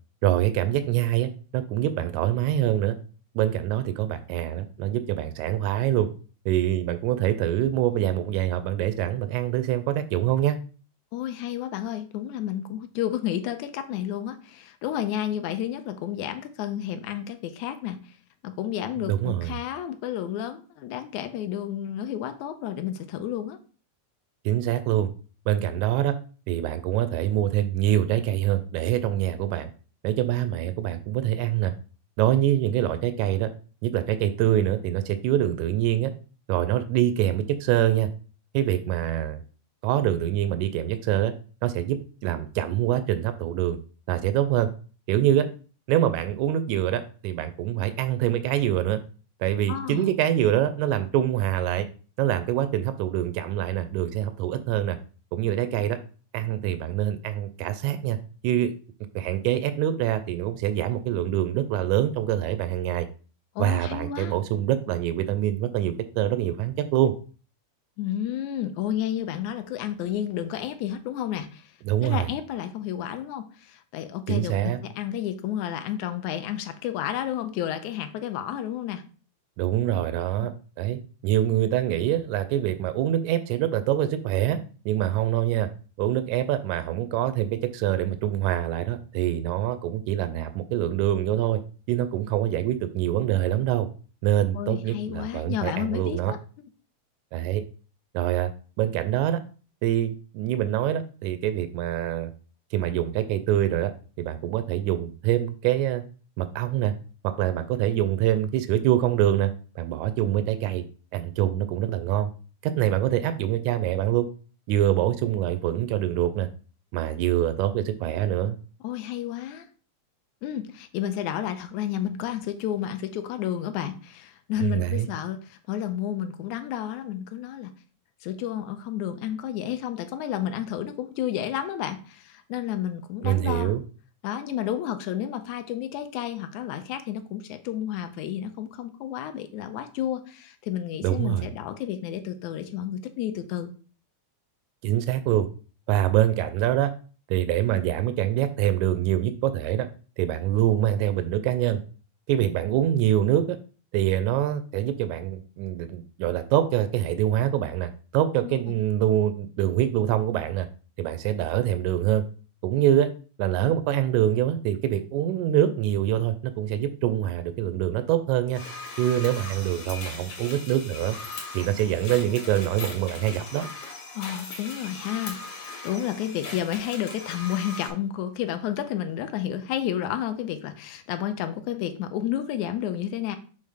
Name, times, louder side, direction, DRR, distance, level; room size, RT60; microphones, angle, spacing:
voice 1, 0.2-3.0 3.4-6.1 6.5-10.6 19.0-19.6 24.5-25.1 25.5-26.2 26.5-29.7 30.0-31.7 32.2-33.5 33.8-36.1 36.5-38.1 38.5-39.4 39.8-41.3 41.6-43.8 44.1-44.7 45.1-45.5 45.9-49.0 49.4-51.9 52.2-55.0 55.3-56.0 56.3-58.2 58.4-58.7 59.2-63.1 63.6-67.1 71.8-72.3 74.3-74.8 79.6-84.6 84.9-85.7 86.0-91.6 91.9-93.9 94.2-96.3 97.3-97.6 98.1-98.5 98.8-99.4 99.8-102.3 102.7-103.9 104.2-106.0 106.4-106.9 107.4-110.8 111.1-112.3 112.6-114.3 114.7-116.5 116.9-118.6 124.6-125.1 133.2-133.8 141.0-141.5 144.8-145.5 145.9-146.9 147.3-149.9 150.2-151.8 152.3-153.6 153.9-160.7 161.0-162.2 162.6-163.1 163.4-168.6 169.0-171.2 171.5-173.7, right 12 dB, 80° right, 11 dB, 2.0 m, -25 dB
voice 2, 11.1-18.2 18.4-23.6 49.7-50.1 63.6-64.3 68.0-71.7 72.0-79.0 80.4-80.5 94.6-96.4 118.8-119.7 120.4-127.7 128.2-133.7 134.2-143.7 158.4-158.6 174.2-183.4, left 11 dB, 85° left, 8 dB, 2.1 m, -31 dB
sound 1, 168.5-177.9, left 3 dB, 55° left, 2.4 m, -39 dB
6.4 x 3.5 x 5.0 m, 0.38 s
omnidirectional pair, 3.4 m